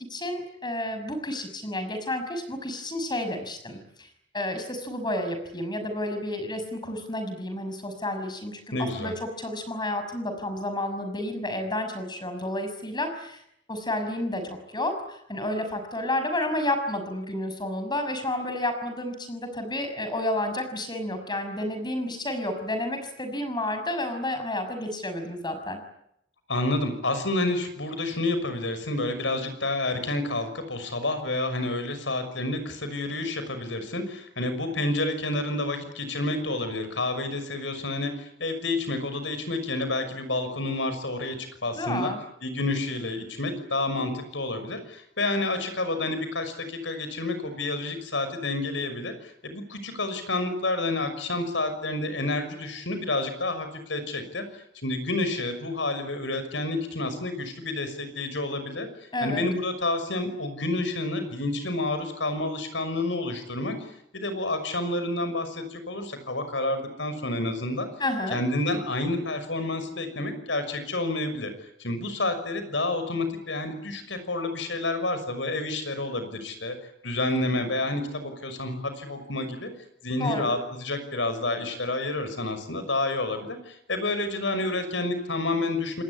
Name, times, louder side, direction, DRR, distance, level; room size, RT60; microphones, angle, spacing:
voice 1, 0.1-4.1 4.3-13.4 13.7-25.8 41.8-42.2 59.1-59.5 68.0-68.4 80.2-80.6, left 1 dB, 25° left, 7 dB, 6.1 m, -31 dB
voice 2, 8.7-9.1 26.5-41.4 41.6-42.1 42.4-54.4 54.8-58.9 59.2-63.8 64.1-67.9 68.3-71.5 71.8-76.8 77.0-79.7 80.0-86.0, left 2 dB, 80° left, 9 dB, 6.1 m, -29 dB
28.0 x 20.0 x 9.9 m, 0.76 s
head